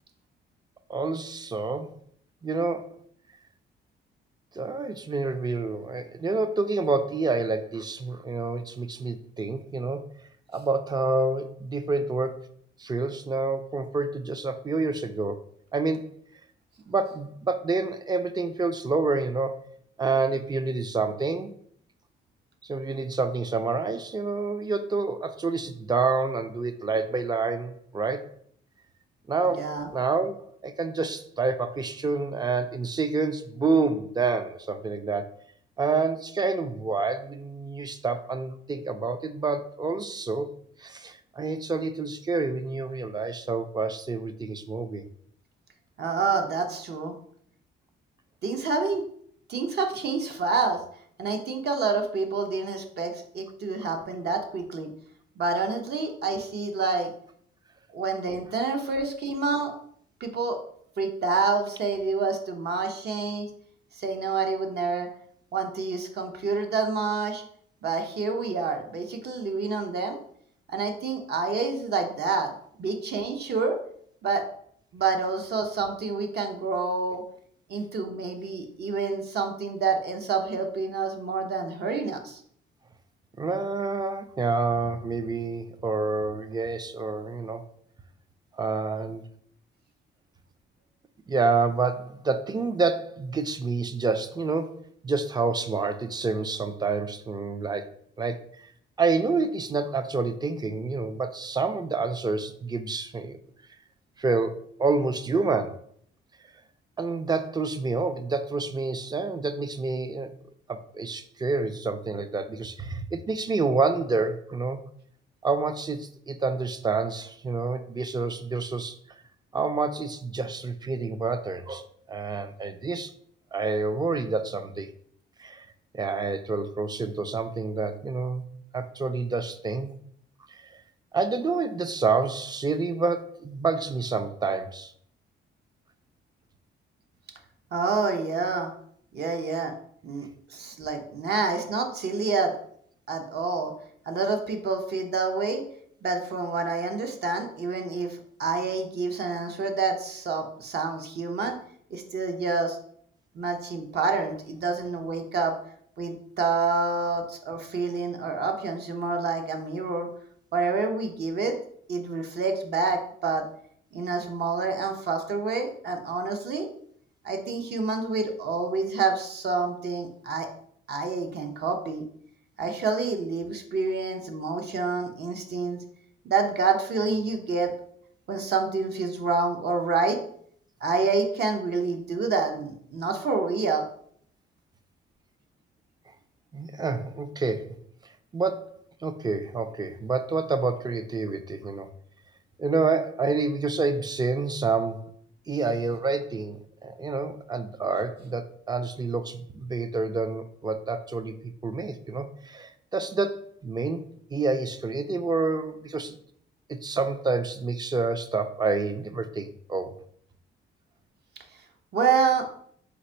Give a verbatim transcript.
Also, you know, uh, it's been real. I- You know, talking about A I like this, you know, it makes me think, you know, about how different work feels now compared to just a few years ago. I mean, but but then everything feels slower, you know. And if you needed something, so if you need something summarized, you know, you have to actually sit down and do it line by line, right? Now, Yeah. now I can just type a question and in seconds, boom, done, something like that. And it's kind of wild when you stop and think about it, but also uh, it's a little scary when you realize how fast everything is moving. Uh, that's true. Things having things have changed fast, and I think a lot of people didn't expect it to happen that quickly. But honestly, I see it like when the internet first came out, people freaked out, said it was too much change, say nobody would never want to use computer that much. But here we are, basically living on them. And I think A I is like that. Big change, sure, but but also something we can grow into, maybe even something that ends up helping us more than hurting us. Uh, yeah, maybe, or yes, or you know, and yeah, but the thing that gets me is just, you know, just how smart it seems sometimes. mm, Like, like I know it is not actually thinking, you know, but some of the answers it gives me feel almost human, and that throws me off. That throws me. Uh, that makes me uh, up- scared, something like that, because it makes me wonder, you know, how much it it understands, you know, versus versus how much it's just repeating patterns. And I this I worry that someday, yeah, it will cross into something that, you know, actually does think. I don't know if that sounds silly, but it bugs me sometimes. Oh yeah, yeah, yeah. N- It's like nah, it's not silly at at all. A lot of people feel that way, but from what I understand, even if I A gives an answer that so, sounds human, it's still just matching patterns. It doesn't wake up with thoughts or feeling or options. It's more like a mirror. Whatever we give it, it reflects back, but in a smaller and faster way. And honestly, I think humans will always have something I I can copy. Actually, live experience, emotion, instincts, that gut feeling you get when something feels wrong or right. A I can really do that, not for real. Yeah, okay. But okay, okay. But what about creativity? You know, you know, I, I because I've seen some A I writing, you know, and art that honestly looks better than what actually people make. You know, does that mean A I is creative, or because it sometimes makes uh, stuff I never think of? Well,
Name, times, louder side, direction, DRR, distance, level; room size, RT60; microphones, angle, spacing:
voice 1, 0.9-1.9 2.4-2.9 4.5-10.1 10.5-12.5 12.8-15.4 15.7-16.1 16.9-19.6 20.0-21.5 22.6-28.3 29.3-35.3 35.8-40.5 40.8-45.0 83.4-87.6 88.6-89.2 91.3-94.8 95.0-98.7 99.0-103.4 104.2-105.8 107.0-110.3 110.7-114.8 115.4-119.0 119.5-123.1 123.5-124.9 125.4-125.7 125.9-128.4 128.7-129.9 130.5-130.8 131.1-134.9 186.5-187.7 188.3-188.7 189.0-191.9 192.6-195.1 195.5-204.0 204.3-206.2 206.7-210.0, right 4 dB, 20° right, 10 dB, 0.4 m, -28 dB
voice 2, 29.5-29.9 46.0-47.1 48.4-49.0 49.5-50.8 51.2-54.9 55.4-57.1 57.9-59.7 60.2-60.6 61.0-63.5 63.9-65.1 65.5-67.4 67.8-70.2 70.7-72.5 72.8-73.8 74.2-74.4 74.9-77.2 77.7-82.4 137.7-138.7 139.1-139.7 140.0-142.5 143.1-143.7 144.1-145.6 146.0-151.6 151.9-152.8 153.3-155.5 156.0-160.1 160.5-161.5 161.9-163.4 163.9-166.7 167.2-170.5 170.9-172.0 172.6-175.8 176.2-177.7 178.3-180.2 180.8-183.9 211.9-212.4, right 4 dB, 55° right, 5 dB, 0.8 m, -28 dB
4.0 x 2.5 x 4.4 m, 0.63 s
cardioid pair, 90°, 20 cm